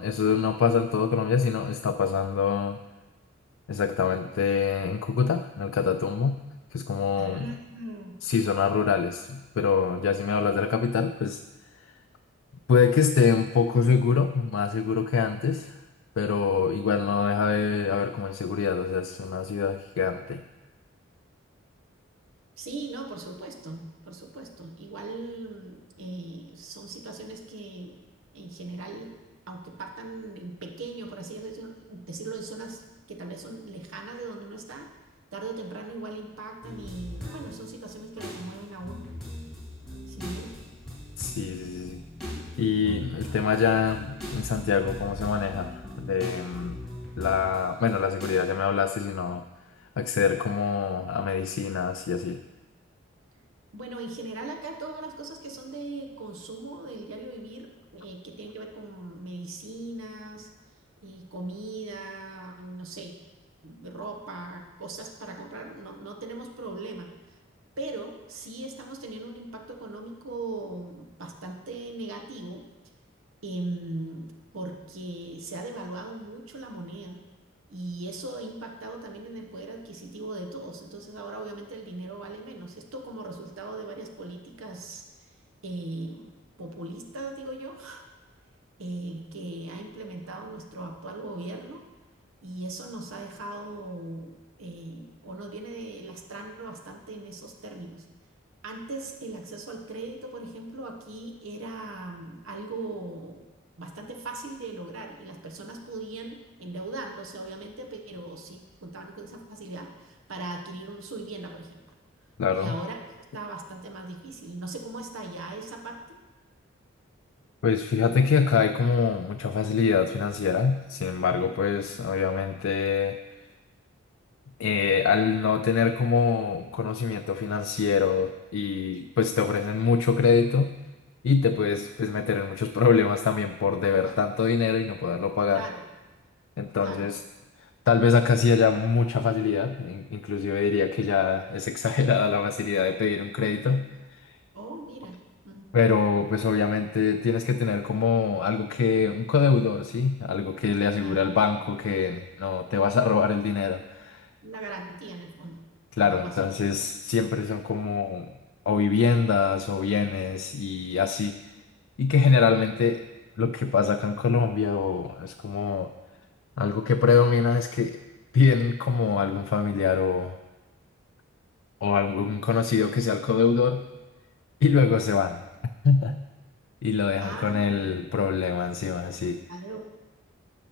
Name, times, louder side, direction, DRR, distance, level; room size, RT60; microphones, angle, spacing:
voice 1, 0.0-2.8 3.7-6.4 6.7-7.5 8.2-11.4 12.7-15.7 16.2-20.4 41.2-42.0 42.6-46.8 47.2-49.4 50.0-52.4 112.4-112.7 117.6-123.2 124.6-130.7 131.2-135.6 136.6-137.2 137.9-144.3 145.7-154.3 156.0-158.3 158.7-161.4 162.0-163.0 163.4-165.9 166.6-168.0 168.3-170.4 171.8-173.8 174.6-175.4 175.8-176.2 176.8-179.4, left 6 dB, 75° left, 7 dB, 0.3 m, -24 dB
voice 2, 7.2-8.1 22.6-28.0 28.3-29.1 29.5-34.9 35.3-39.0 40.1-40.5 42.8-43.0 53.7-60.5 61.0-63.1 63.6-67.3 67.8-72.7 73.4-77.2 77.7-85.0 85.6-86.3 86.6-88.1 88.8-91.8 92.4-98.0 98.6-103.5 103.8-111.8 112.5-113.0 113.3-116.2 135.5-135.8 136.8-137.1 144.5-145.2 145.4-145.7 151.0-151.2 154.4-155.6 156.0-156.5 175.1-175.2 177.2-177.9 179.2-179.8, right 2 dB, 85° right, 3 dB, 1.0 m, -39 dB
sound 1, 36.6-37.6 37.9-48.5, left 1 dB, ahead, 2.5 m, -39 dB
12.0 x 6.1 x 3.0 m, 1.1 s
head